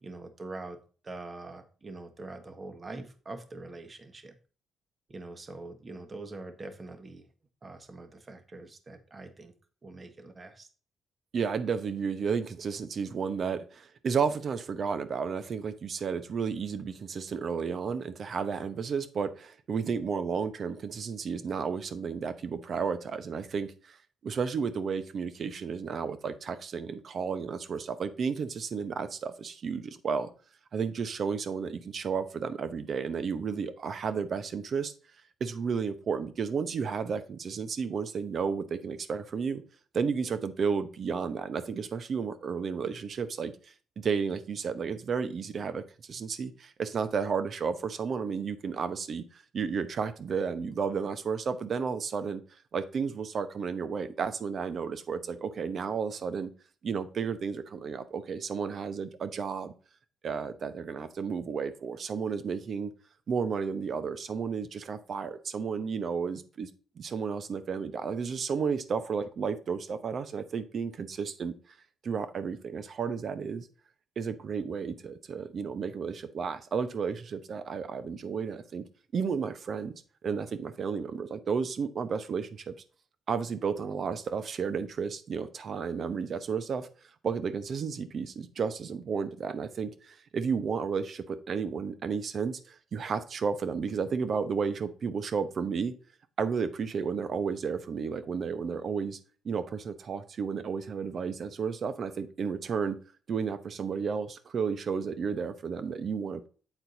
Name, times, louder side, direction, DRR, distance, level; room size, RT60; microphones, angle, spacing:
voice 1, 0.0-4.3 5.1-7.3 7.6-9.5 9.8-10.7, right 2 dB, 30° right, 7 dB, 1.3 m, -44 dB
voice 2, 11.3-24.0 24.2-30.3 30.7-34.9 35.4-39.6 39.9-43.5 44.0-45.8 46.1-52.4 52.7-56.5 56.8-59.7 60.2-62.9 63.3-66.7 67.0-71.5 72.0-73.7 74.2-78.8 79.1-79.9 80.2-82.7 83.3-86.9 87.2-95.9 96.4-99.2 99.4-103.0 103.3-106.5, right 6 dB, 50° right, 11 dB, 0.9 m, -32 dB
8.0 x 4.4 x 4.0 m, 0.39 s
cardioid pair, 90°, 0 cm